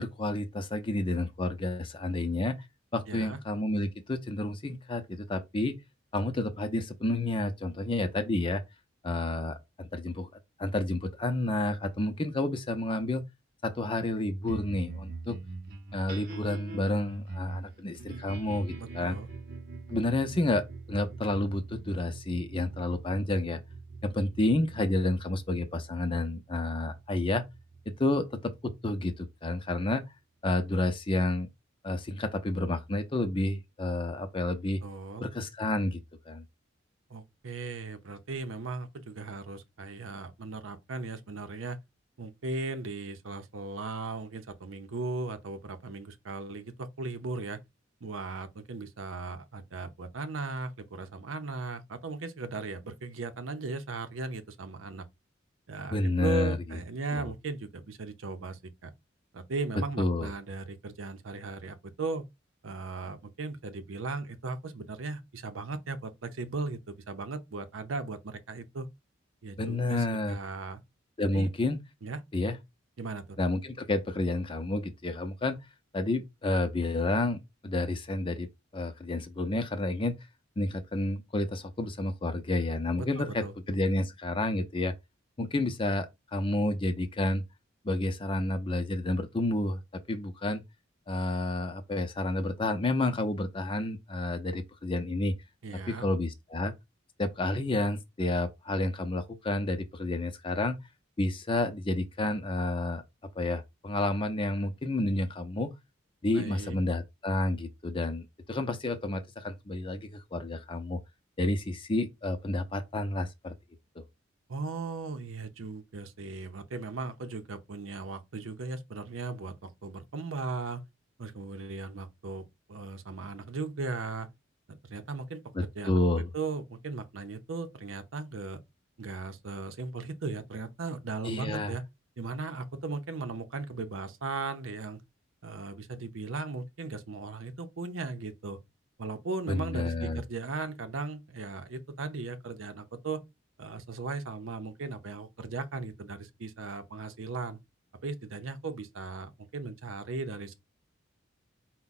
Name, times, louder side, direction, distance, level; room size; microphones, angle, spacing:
voice 1, 0.0-2.6 2.9-5.8 6.1-8.6 9.0-10.3 10.6-13.2 13.6-15.4 15.9-19.2 19.9-23.6 24.0-27.4 27.9-30.0 30.4-31.5 31.8-34.8 35.2-36.4 55.9-56.6 57.1-57.3 60.0-60.3 69.6-70.4 71.2-71.8 72.3-72.6 73.4-75.6 75.9-80.2 80.6-84.9 85.4-87.4 87.8-90.6 91.1-95.4 95.9-96.7 97.2-100.8 101.2-103.0 103.4-105.7 106.2-111.0 111.4-113.5 114.0-114.1 125.5-126.3 131.3-131.7 139.5-140.2, left 2 dB, 25° left, 0.6 m, -30 dB
voice 2, 3.1-3.4 18.8-19.3 34.8-35.3 37.1-41.8 42.2-47.6 48.0-55.1 55.7-58.9 59.3-62.2 62.6-68.9 69.4-70.8 71.3-71.5 72.0-72.2 73.0-73.4 83.0-83.5 95.6-96.1 106.3-106.8 114.5-120.8 121.2-124.3 124.7-125.4 125.8-126.0 126.3-128.6 129.0-131.8 132.2-135.0 135.4-138.6 139.0-143.2 143.6-147.6 148.0-150.5, right 3 dB, 90° right, 0.7 m, -37 dB
sound 1, 14.5-29.2, right 3 dB, 50° right, 0.7 m, -44 dB
4.6 x 2.2 x 4.0 m
head